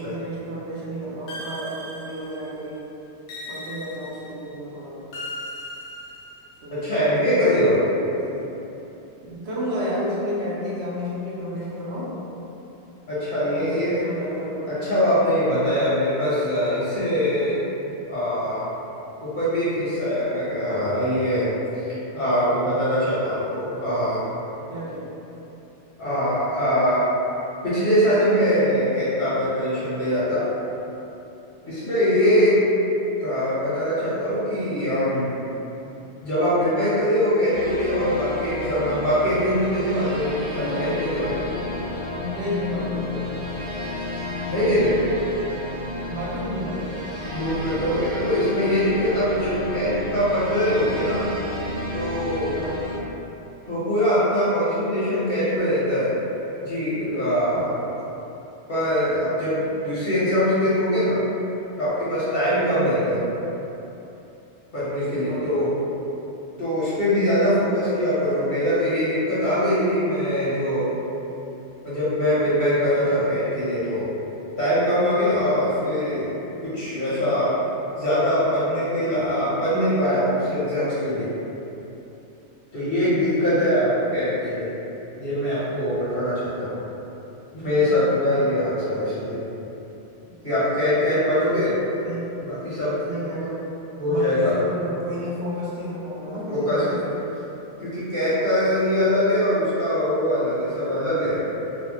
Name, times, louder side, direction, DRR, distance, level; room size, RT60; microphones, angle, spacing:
voice 1, 0.0-2.9 3.5-5.1 6.6-8.6 9.3-12.2 13.5-15.0 24.7-25.1 32.1-32.6 42.1-43.6 46.1-46.8 52.5-52.8 57.5-57.8 62.7-63.0 65.1-65.6 83.4-83.7 90.3-91.7 92.0-92.3 93.0-93.8 94.0-97.4, equal, 75° right, -7 dB, 0.9 m, -32 dB
sound 1, 1.3-2.6 3.3-4.4 5.1-6.6, left 1 dB, 90° left, 0.9 m, -37 dB
voice 2, 6.7-7.8 13.1-14.0 14.7-17.6 18.1-18.6 19.2-21.5 22.1-24.2 26.0-27.1 27.6-30.5 31.6-32.6 33.2-35.3 36.2-41.5 44.4-45.0 47.3-51.3 51.9-52.6 53.7-56.1 56.6-57.6 58.7-61.2 61.8-63.2 64.7-65.7 66.6-70.9 71.8-74.0 74.6-76.3 76.6-77.6 77.9-81.3 82.7-84.7 85.2-86.7 87.5-89.4 90.4-91.8 92.4-93.0 94.0-94.6 96.5-97.0 97.8-101.5, equal, 45° left, -12 dB, 1.3 m, -22 dB
sound 2, 37.5-53.0, left 1 dB, 45° right, 0.7 m, -31 dB
3.0 x 2.1 x 3.0 m, 2.9 s
omnidirectional pair, 1.2 m